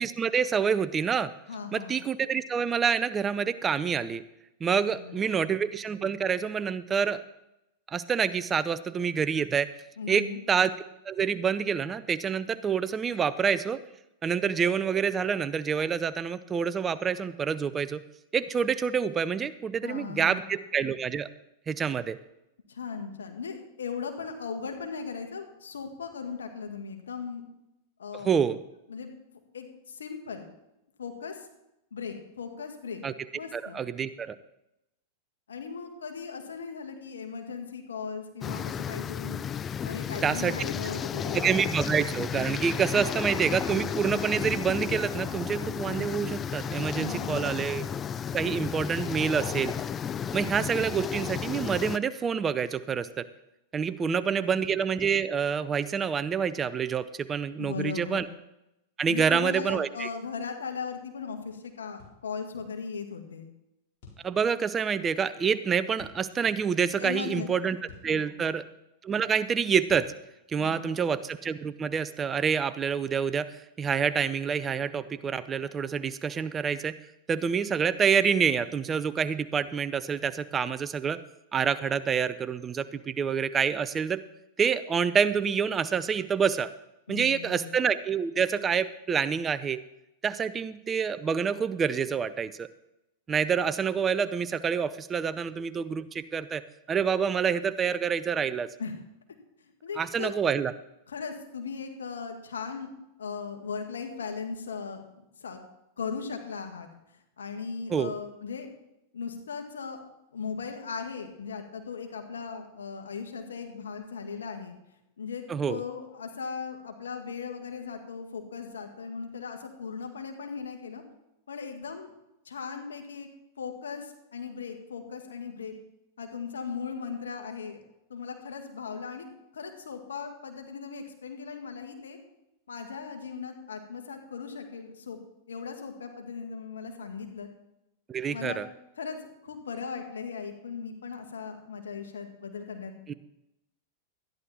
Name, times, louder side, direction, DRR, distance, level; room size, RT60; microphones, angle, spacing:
voice 1, 0.0-1.3 1.7-4.2 4.6-7.2 7.9-9.7 10.1-10.7 11.0-13.8 14.2-18.0 18.3-21.3 21.7-22.2 28.2-28.6 33.0-33.1 33.5-34.4 40.2-40.5 41.3-47.8 48.3-49.7 50.3-53.3 53.7-58.3 59.0-60.1 64.2-67.8 68.0-68.6 69.0-70.1 70.5-77.0 77.3-81.2 81.5-84.2 84.6-86.7 87.1-89.8 90.2-92.7 93.3-96.6 96.9-98.7 100.0-100.7 107.9-108.1 115.5-115.8 138.1-138.7 143.1-143.2, right 6 dB, 25° right, 14 dB, 0.7 m, -27 dB
voice 2, 1.5-2.0 4.9-5.6 10.0-10.4 19.8-20.5 22.7-27.4 28.0-28.4 28.9-29.1 29.5-30.5 31.0-31.4 31.9-33.0 33.3-33.8 35.5-39.4 39.8-41.5 46.9-47.7 54.1-54.6 57.6-58.2 59.1-63.5 67.0-67.5 68.1-68.2 70.6-71.2 87.1-87.7 98.8-98.9 99.6-100.5 101.1-102.9 103.2-105.0 105.4-105.6 106.0-106.9 107.4-108.7 109.1-110.0 110.3-114.7 115.2-121.0 121.5-122.1 122.5-123.3 123.6-125.7 126.2-127.8 128.1-129.3 129.5-132.2 132.7-135.2 135.5-137.5 138.3-138.6 139.0-139.2 139.4-142.9, left 5 dB, 90° left, 5 dB, 1.9 m, -38 dB
sound 1, 38.4-52.0, left 8 dB, 25° left, 0.4 m, -33 dB
sound 2, 62.0-62.2 64.0-64.3 66.0-66.2 67.9-68.2 69.9-70.2, left 4 dB, 65° left, 4.3 m, -49 dB
13.0 x 11.0 x 4.3 m, 0.88 s
hypercardioid pair, 110°, 0 cm